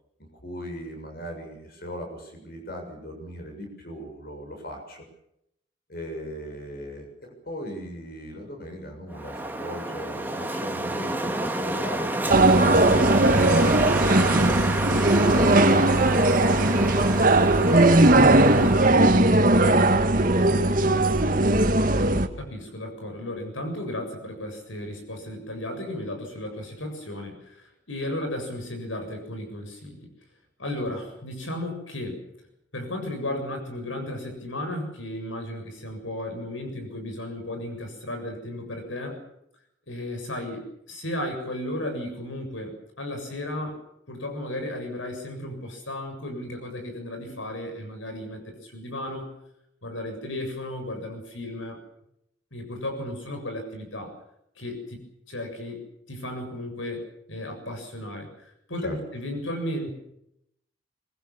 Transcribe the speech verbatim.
in cui magari se ho la possibilità di dormire di più lo, lo faccio. E, e poi la domenica nulla. Capisco, d'accordo. Allora, intanto grazie per queste risposte dettagliate che mi hai dato sulla tua situazione e allora adesso mi sento di darti alcuni consigli. Allora, diciamo che per quanto riguarda un attimo durante la settimana, che immagino che sia un po' il momento in cui hai bisogno un po' di incastrare del tempo per te, eh, sai, se hai quell'ora lì comunque alla sera, purtroppo magari arriverai sempre un po' stanco e l'unica cosa che ti andrà di fare è magari metterti sul divano, guardare il telefono, guardare un film e purtroppo non sono quelle attività che ti, cioè, che ti fanno comunque eh, appassionare. Potresti Certo. eventualmente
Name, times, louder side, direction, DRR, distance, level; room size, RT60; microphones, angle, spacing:
voice 1, 0.2-5.0 5.9-14.6 15.2-16.1 16.6-21.3 58.8-59.0, equal, 50° left, 4 dB, 7.0 m, -39 dB
Wind, 9.1-19.0, right 1 dB, 10° right, 1.6 m, -29 dB
sound 1, 12.3-22.3, right 2 dB, 45° right, 2.1 m, -19 dB
voice 2, 22.4-30.1 30.6-32.3 32.7-39.2 39.9-43.8 44.1-49.3 49.8-51.8 52.5-54.2 54.6-55.8 56.1-57.0 57.3-59.9, left 1 dB, 80° left, 4 dB, 7.3 m, -34 dB
25.0 x 22.5 x 7.3 m, 0.79 s
head